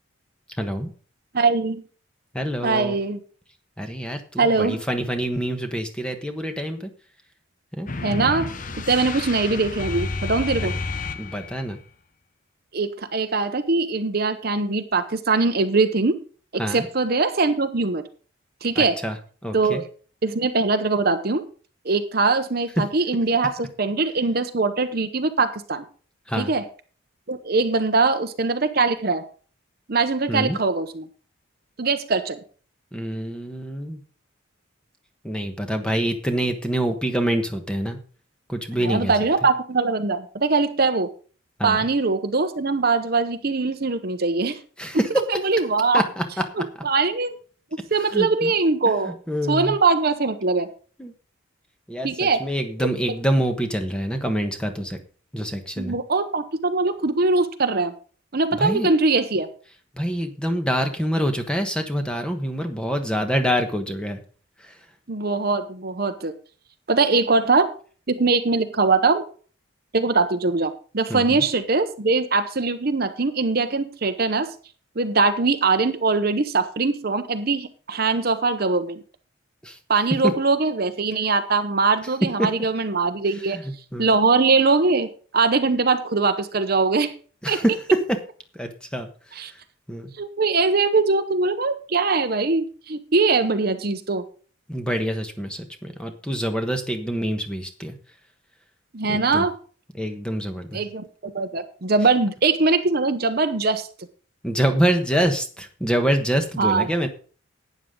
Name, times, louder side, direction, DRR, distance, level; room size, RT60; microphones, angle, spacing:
voice 1, 0.6-0.9 2.3-3.0 3.8-6.9 7.7-7.9 11.2-11.8 16.6-16.9 18.8-19.2 19.4-19.8 22.8-22.9 26.3-26.5 30.3-30.6 32.9-34.0 35.2-38.0 38.5-39.1 41.6-41.9 44.8-45.1 45.9-46.4 48.1-48.5 49.3-49.8 51.0-51.1 51.9-55.0 55.3-56.0 58.5-58.9 59.9-64.2 64.6-64.7 71.1-71.4 79.6-79.8 80.2-80.3 82.4-82.5 83.5-84.1 87.4-88.2 88.5-89.1 89.4-89.5 89.9-90.1 94.7-97.9 99.1-99.4 99.9-100.8 104.4-107.1, equal, 5° left, 6 dB, 1.2 m, -26 dB
voice 2, 1.3-1.8 2.6-3.2 4.4-4.8 8.0-8.5 8.9-10.7 12.7-16.2 16.7-18.0 18.6-18.9 19.5-19.9 20.2-21.4 21.8-25.8 26.4-26.7 27.3-29.2 29.9-31.1 31.8-32.4 38.8-41.1 41.6-44.6 45.4-46.0 46.6-47.4 47.7-49.1 49.5-50.7 52.0-52.4 52.8-52.9 55.8-57.9 58.3-59.5 65.1-66.3 66.9-67.7 68.1-69.2 69.9-74.5 75.0-79.0 79.9-83.6 84.0-85.1 85.3-87.1 87.5-87.6 89.4-89.5 90.2-94.2 98.9-99.5 100.7-103.9 106.6-106.9, right 3 dB, 45° right, 9 dB, 0.9 m, -22 dB
sound 1, 7.9-11.7, left 3 dB, 40° left, 0.8 m, -30 dB
12.0 x 9.4 x 3.8 m, 0.40 s
head